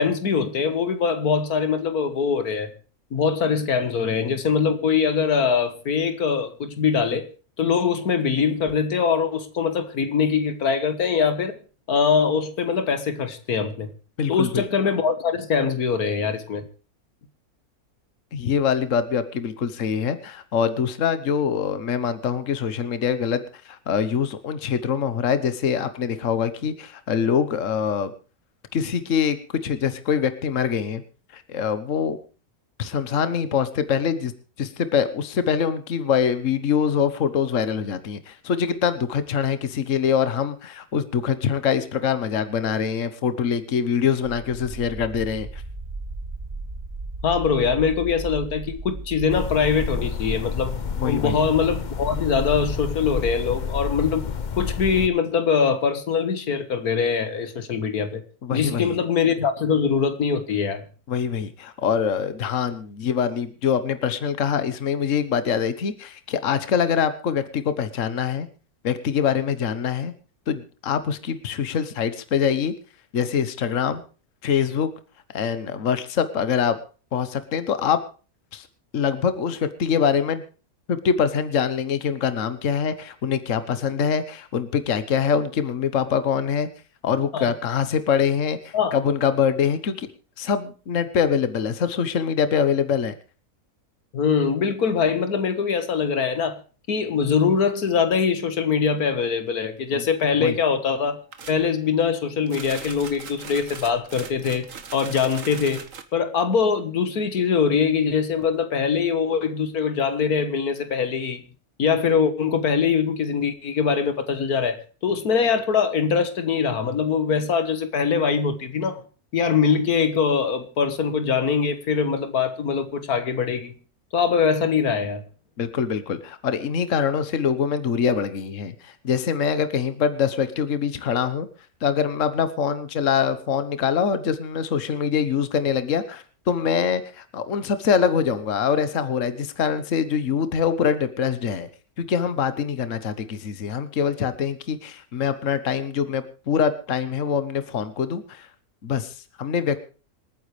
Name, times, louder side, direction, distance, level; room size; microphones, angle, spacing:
voice 1, 0.0-2.7 3.1-7.3 7.6-11.5 11.9-13.9 14.3-16.7 47.2-50.7 51.0-54.3 54.6-58.2 58.5-60.8 87.3-87.5 88.7-89.0 94.1-96.6 96.9-101.2 101.5-105.8 106.1-111.4 111.8-119.0 119.3-123.7 124.1-125.2, left 6 dB, 85° left, 1.9 m, -22 dB
voice 2, 14.2-14.6 18.3-28.1 28.7-31.0 31.3-32.2 32.8-34.3 34.6-45.6 51.0-51.4 58.4-58.9 61.1-68.5 68.8-70.1 70.5-72.7 73.1-74.0 74.4-74.9 75.3-76.8 77.1-78.0 78.5-78.7 78.9-80.4 80.9-86.7 87.0-90.1 90.4-93.1 99.9-100.0 100.4-100.6 125.6-131.5 131.8-141.7 142.0-148.5 148.8-149.8, left 7 dB, 60° left, 1.4 m, -24 dB
sound 1, 44.2-50.4, right 2 dB, 25° right, 1.3 m, -35 dB
sound 2, 49.3-55.1, left 6 dB, 40° left, 0.7 m, -29 dB
sound 3, 101.3-101.6 102.5-106.0, right 6 dB, 60° right, 1.7 m, -39 dB
27.0 x 9.3 x 3.2 m
omnidirectional pair, 1.5 m